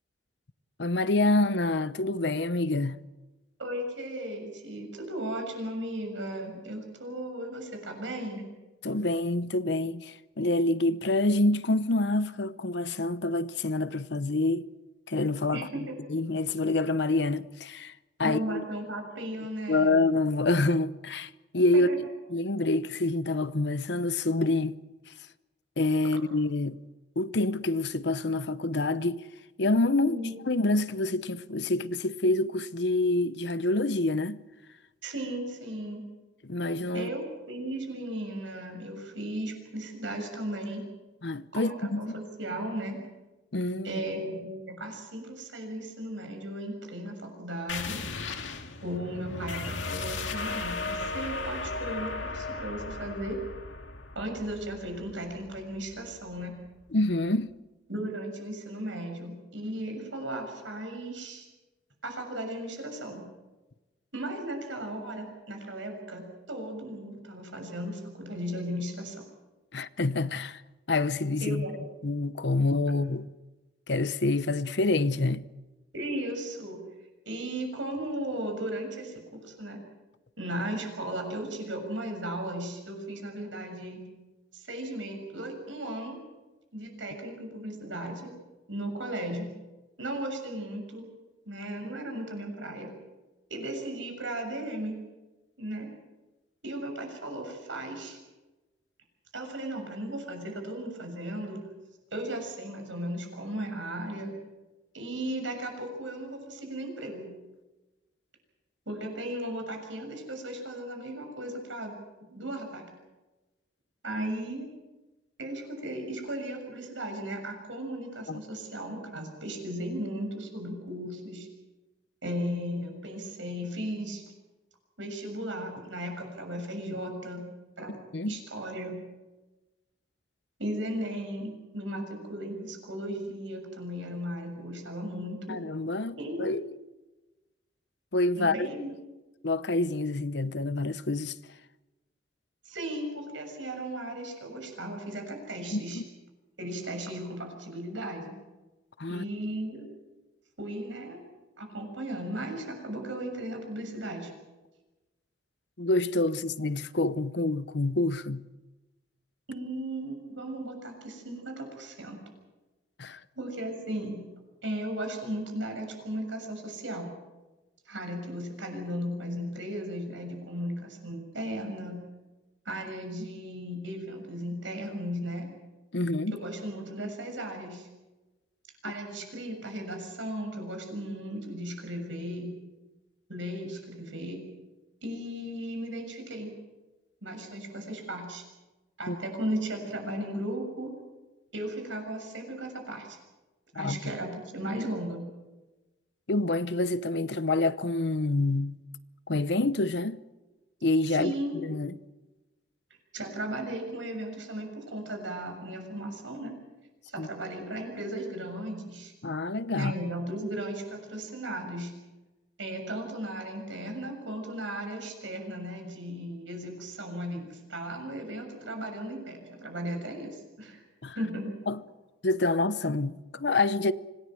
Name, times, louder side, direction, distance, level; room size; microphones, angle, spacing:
voice 1, 0.8-3.0 8.8-14.7 15.1-15.7 16.1-17.9 18.2-18.6 19.7-21.9 22.3-24.7 25.8-26.8 27.2-29.2 29.6-30.2 30.5-34.4 36.4-37.1 41.2-42.0 42.5-42.6 43.5-44.0 56.9-57.5 69.7-70.6 70.9-71.7 72.0-73.3 73.9-75.4 118.3-118.4 128.1-128.4 135.5-136.7 138.1-138.7 139.4-141.3 145.7-146.0 149.0-149.2 155.8-158.4 163.0-163.2 175.9-176.4 178.8-178.9 189.1-189.2 193.7-194.1 196.3-198.8 199.3-200.2 200.8-201.3 201.6-201.9 207.2-207.3 209.2-209.9 221.0-221.2 221.7-221.8 222.2-223.9, left 2 dB, 65° left, 0.9 m, -27 dB
voice 2, 3.6-8.4 15.5-16.0 18.2-20.0 21.7-22.0 30.0-30.3 35.0-36.0 36.9-40.8 41.5-43.0 43.8-48.0 48.8-53.4 54.2-56.5 57.9-61.5 62.0-63.2 64.1-66.2 66.5-69.2 71.4-71.8 75.9-76.8 77.3-79.8 80.4-84.0 84.5-86.2 86.7-88.3 88.7-89.5 90.0-91.0 91.5-92.9 93.5-94.9 95.6-95.9 96.6-98.2 99.3-101.6 102.1-104.3 104.9-107.3 108.9-112.0 112.3-112.9 114.0-114.7 115.4-121.5 122.2-124.2 125.0-127.4 127.8-128.0 128.3-128.9 130.6-135.6 136.2-136.5 138.4-138.9 142.7-146.0 146.6-148.3 149.1-149.8 150.6-151.2 151.6-154.3 159.5-162.2 163.4-164.2 164.6-167.1 167.9-172.0 172.7-175.5 176.3-177.9 178.8-182.5 183.3-184.4 185.0-186.5 187.2-188.4 189.0-190.9 191.5-193.2 193.7-195.2 201.1-201.6 203.1-206.5 207.1-209.1 209.7-211.9 212.6-220.8 221.2-221.5, right 1 dB, 90° right, 6.9 m, -36 dB
sound 1, 47.7-56.9, left 3 dB, 90° left, 2.2 m, -36 dB
26.0 x 18.0 x 7.7 m
head